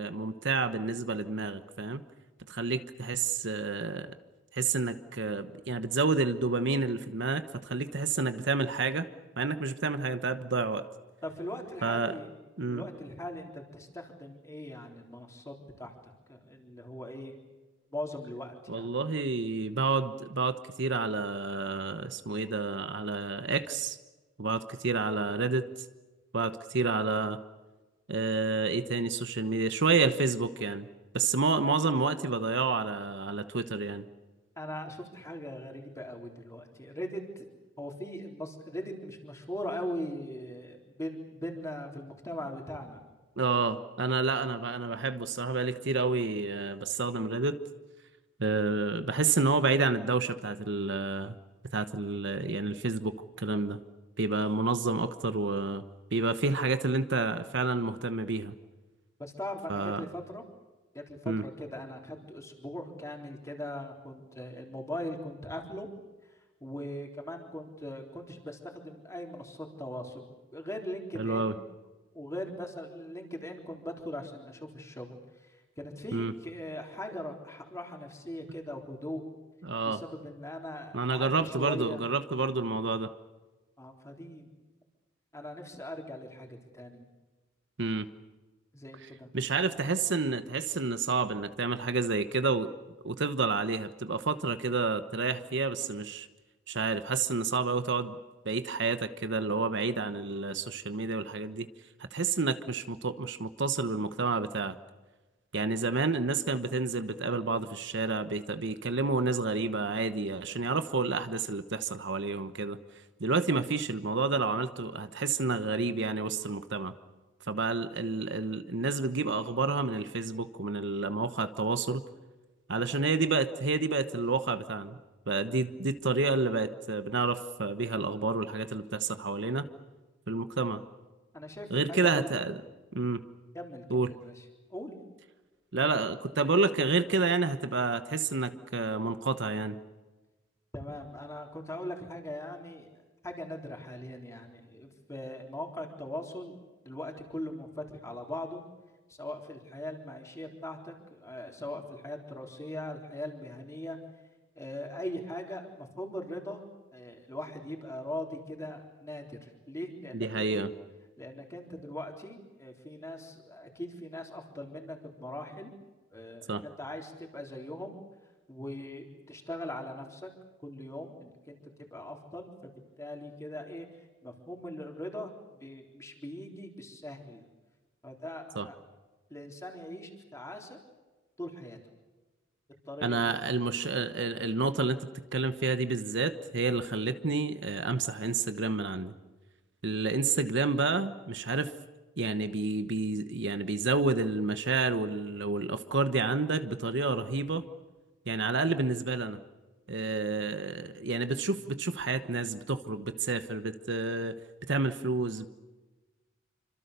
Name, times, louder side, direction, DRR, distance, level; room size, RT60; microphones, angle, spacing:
voice 1, 0.0-2.0 2.5-4.1 4.5-9.1 9.4-10.8 11.8-12.1 12.6-12.9 18.7-24.0 24.4-25.7 26.3-27.4 28.1-30.9 31.1-34.1 43.4-47.6 48.4-51.4 51.7-53.1 53.4-53.8 54.2-55.8 56.1-58.6 59.7-60.0 61.3-61.4 71.1-71.5 76.1-76.3 79.6-80.0 80.9-83.1 87.8-88.1 89.3-92.7 93.0-96.3 96.7-98.2 98.4-101.7 102.1-104.8 105.5-112.8 113.2-116.9 117.5-122.0 122.7-125.0 125.3-129.7 130.3-130.8 131.7-132.5 132.9-133.2 133.9-134.2 135.7-139.8 160.1-160.7 166.5-166.6 178.5-178.7 183.0-189.1 189.8-191.7 192.2-197.6 198.3-199.4 199.9-204.3 204.7-205.5, right 3 dB, 65° right, 11 dB, 1.1 m, -29 dB
voice 2, 11.2-12.3 12.7-15.9 16.3-17.4 17.9-18.9 34.6-37.5 37.8-43.0 59.2-60.4 60.9-65.9 66.3-71.6 72.1-79.2 79.8-82.0 83.8-84.5 85.3-87.1 88.7-89.3 131.3-132.4 133.5-134.4 134.7-135.0 140.7-142.9 143.2-148.6 149.1-154.0 154.6-160.5 161.2-165.7 166.1-168.0 168.5-170.3 170.6-172.7 173.0-173.9 174.2-175.3 175.6-177.4 178.0-178.7 179.3-180.8 181.4-181.8 182.9-183.3, left 1 dB, 15° left, 2 dB, 3.8 m, -40 dB
27.0 x 26.0 x 6.8 m, 1.2 s
head